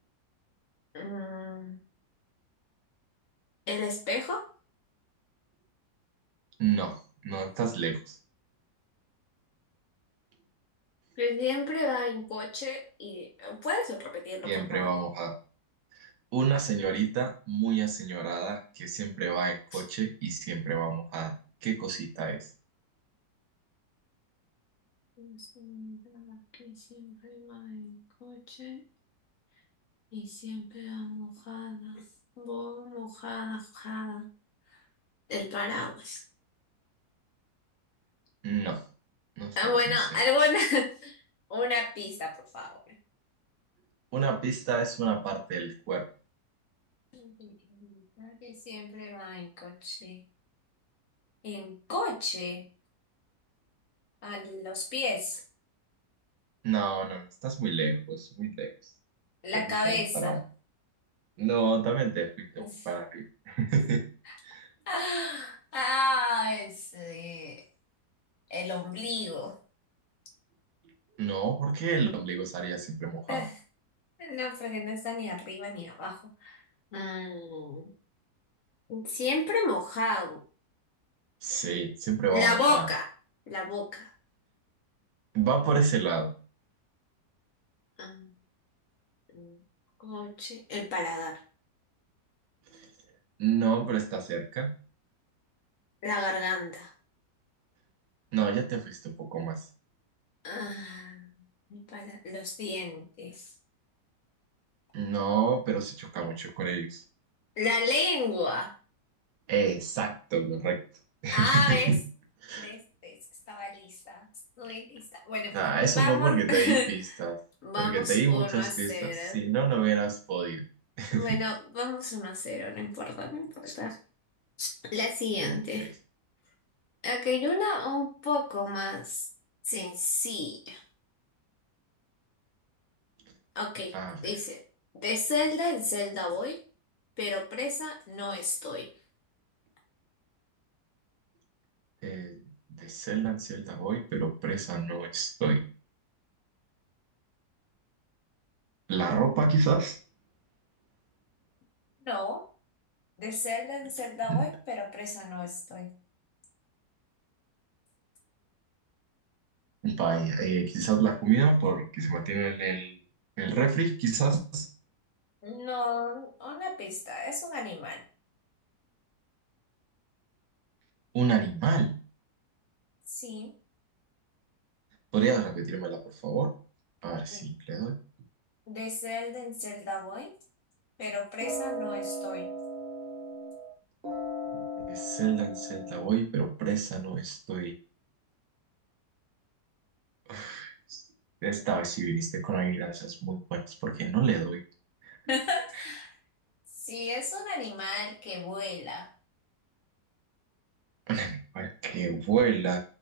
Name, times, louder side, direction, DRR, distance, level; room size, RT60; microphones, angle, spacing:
voice 1, 0.9-1.8 3.7-4.4 11.2-14.9 19.7-19.8 25.2-28.8 30.1-32.0 32.4-34.3 35.3-36.2 39.6-41.1 41.5-42.8 47.1-50.2 51.4-52.6 54.2-55.4 59.4-60.4 62.6-62.9 64.3-64.4 64.9-67.6 68.5-69.5 73.3-73.6 74.2-76.6 76.9-77.9 78.9-80.4 82.3-83.1 83.5-84.1 88.0-88.3 89.3-89.5 90.0-91.4 96.0-96.9 100.4-101.3 101.7-103.4 107.6-108.7 111.3-111.9 112.6-113.2 113.5-114.3 114.6-116.9 117.6-119.4 121.1-123.9 124.6-125.9 127.0-129.2 129.7-130.8 133.6-133.9 134.2-134.6 134.9-136.6 137.2-138.9 152.1-152.4 153.2-155.9 165.4-168.0 173.1-173.5 177.3-177.4 178.7-180.3 181.0-182.5 195.3-196.1 196.9-199.1, left 3 dB, 60° left, 2 dB, 0.9 m, -32 dB
voice 2, 6.6-8.1 14.4-15.3 16.0-21.3 21.6-22.5 38.4-38.8 39.4-40.2 44.1-46.1 56.6-58.7 59.5-60.4 61.4-64.1 64.4-64.7 71.2-73.5 81.4-82.9 85.3-86.3 92.7-92.9 93.4-94.7 98.3-99.7 104.9-107.0 109.5-110.8 111.2-112.0 112.4-112.7 115.5-117.4 117.8-120.6 121.0-121.4 125.4-125.9 133.9-134.2 142.0-142.4 142.8-145.6 148.9-150.0 154.3-154.5 159.8-162.9 163.4-164.7 171.1-172.0 175.1-176.5 177.0-178.0 184.9-187.7 190.3-191.0 191.4-194.6 195.0-195.4 201.1-202.8, right 6 dB, 80° right, 4 dB, 1.3 m, -29 dB
sound 1, 181.4-183.7 184.0-186.1, equal, 45° right, 1.1 m, -37 dB
3.8 x 3.0 x 2.6 m, 0.36 s
omnidirectional pair, 1.9 m